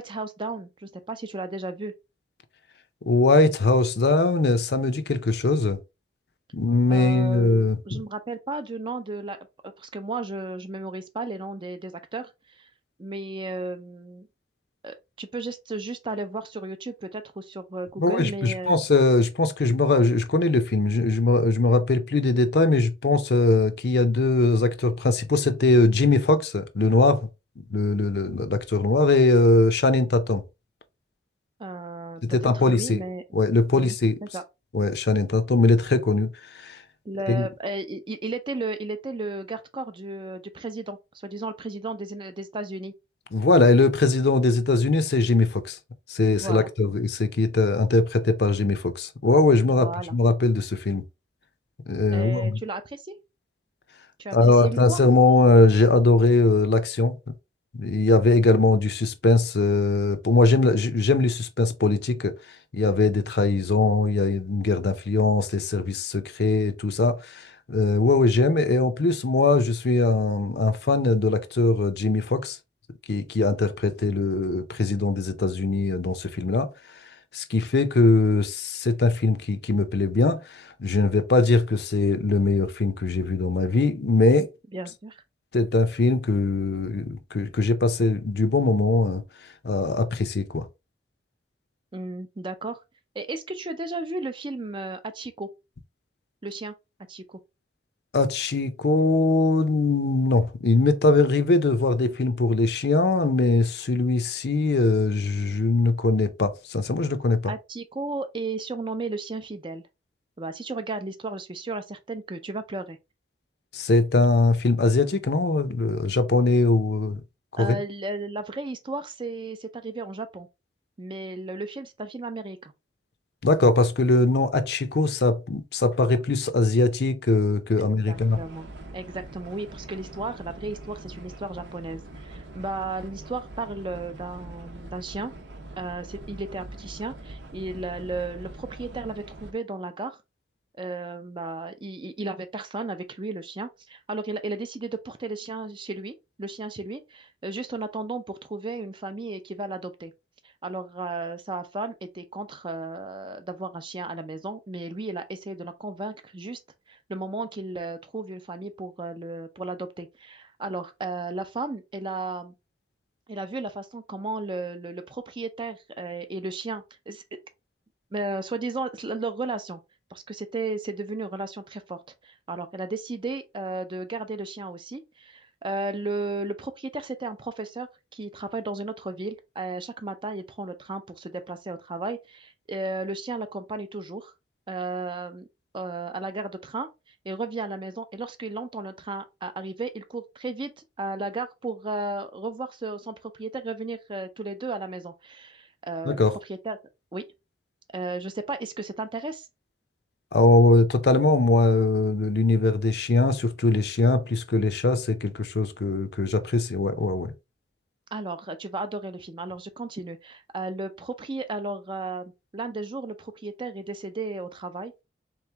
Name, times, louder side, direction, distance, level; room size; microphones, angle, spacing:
voice 1, 0.0-1.9 6.9-7.5 7.8-12.7 13.0-14.3 14.8-18.8 31.6-33.2 33.7-33.9 34.2-34.4 37.1-41.0 41.2-42.9 46.3-46.7 49.6-50.1 52.1-53.2 54.2-55.0 84.7-85.2 91.9-92.8 93.1-95.5 96.4-96.7 97.1-97.4 107.4-109.8 110.4-113.0 117.6-120.5 121.0-122.7 127.8-128.7 128.9-135.3 135.8-140.2 140.8-150.1 150.6-156.6 156.9-162.5 163.3-167.2 168.1-169.8 170.1-184.3 184.7-185.5 185.7-186.9 187.2-190.7 191.0-196.2 196.5-196.8 197.1-197.2 197.9-199.5 208.1-214.9, right 2 dB, 25° right, 0.5 m, -34 dB
voice 2, 3.0-5.8 6.5-8.0 18.0-27.3 27.7-30.4 32.2-33.0 33.3-34.2 34.7-36.8 37.3-37.5 43.3-45.8 46.1-51.0 51.9-52.6 54.3-57.2 57.7-62.4 62.7-72.6 73.1-76.7 77.3-84.5 85.5-89.2 89.6-90.6 98.1-107.5 113.7-117.2 117.6-117.8 123.4-128.4 196.0-196.3 200.3-207.3, left 3 dB, 65° left, 0.6 m, -21 dB
sound 1, 128.1-139.5, right 2 dB, 80° right, 0.8 m, -43 dB
3.7 x 3.1 x 3.3 m
head